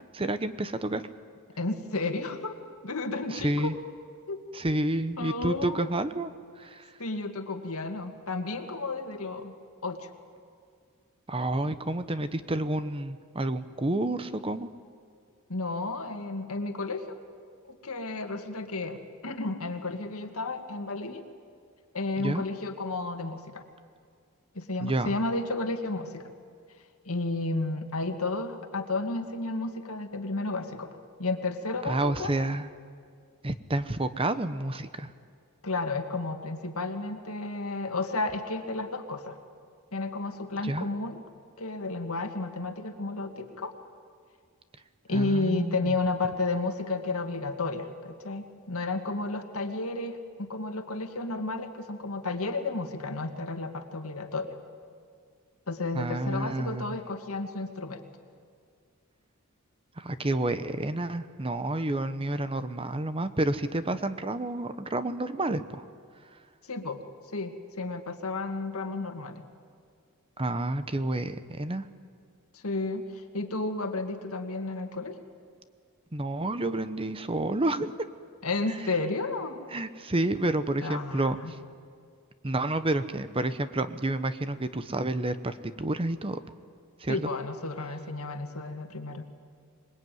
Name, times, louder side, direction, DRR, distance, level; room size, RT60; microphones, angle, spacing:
voice 1, 0.1-1.0 3.3-3.7 4.5-6.3 6.6-6.9 11.3-14.7 22.2-22.4 24.8-25.1 31.8-32.7 33.4-35.1 40.6-40.9 45.1-46.0 55.9-56.9 60.0-65.8 70.4-71.9 76.1-78.1 79.7-81.4 82.4-86.4 87.0-87.2, right 2 dB, 25° right, 12 dB, 0.9 m, -29 dB
voice 2, 1.6-2.6 2.8-3.8 4.3-4.4 5.2-5.8 7.0-9.5 9.8-10.1 15.5-17.2 17.6-21.2 21.9-23.6 24.5-26.2 27.1-32.3 35.6-39.4 39.9-41.2 41.6-43.7 45.1-54.6 55.7-58.0 66.6-67.0 67.3-69.4 72.5-75.2 78.4-79.6 80.8-81.5 87.1-89.3, left 3 dB, 80° left, 6 dB, 2.1 m, -32 dB
26.0 x 21.0 x 9.3 m, 2.1 s
head